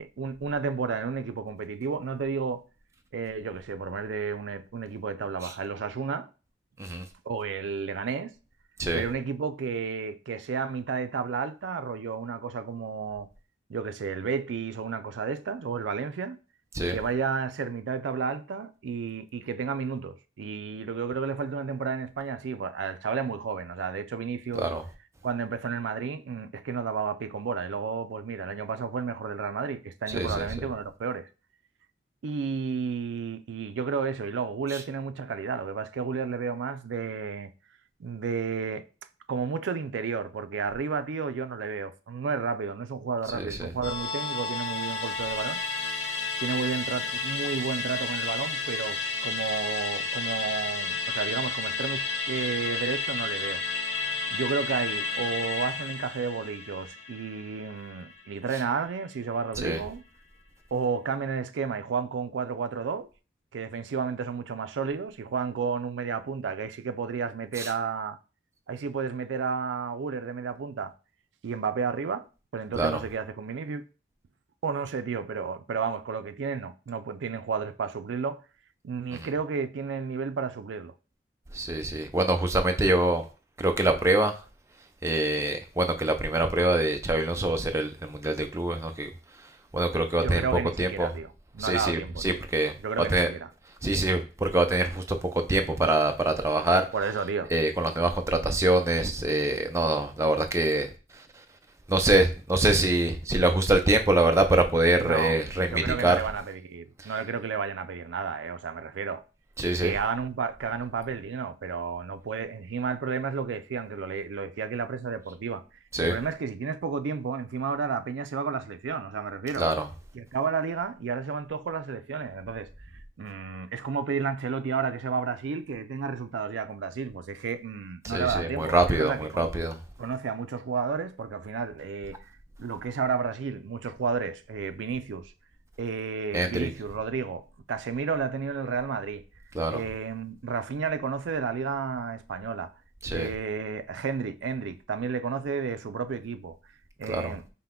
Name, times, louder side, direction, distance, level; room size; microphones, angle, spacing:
voice 1, 0.0-2.6 3.1-6.3 7.3-8.3 8.9-13.3 13.7-16.4 16.9-24.7 25.2-31.3 32.2-37.5 38.0-38.8 39.3-45.6 46.4-53.6 54.3-60.0 60.7-63.1 63.5-68.2 68.7-70.9 71.4-72.3 72.5-73.8 74.6-78.4 78.8-80.9 90.2-91.3 91.5-92.4 92.8-93.5 96.9-97.5 105.0-105.3 105.7-109.2 109.8-115.6 116.0-119.7 120.1-122.7 123.2-129.5 130.0-132.2 132.6-135.3 135.8-139.2 139.7-142.7 143.1-146.6 147.0-147.4, right 5 dB, 90° right, 0.4 m, -32 dB
voice 2, 30.1-30.5 34.7-34.8 43.4-43.7 59.6-59.8 67.6-67.7 72.8-73.0 79.1-79.3 81.5-83.2 83.6-84.3 85.0-89.1 89.7-91.1 91.6-92.7 93.1-93.3 93.8-96.9 97.5-100.9 101.1-101.2 101.9-106.2 107.0-107.1 109.6-109.9 115.9-116.2 119.6-119.9 128.0-129.8 136.3-136.7 139.5-139.8 143.0-143.3 147.1-147.3, right 2 dB, 15° right, 0.4 m, -25 dB
Musical instrument, 43.8-58.5 58.8-58.9, left 4 dB, 35° left, 0.6 m, -32 dB
5.6 x 2.1 x 3.6 m
head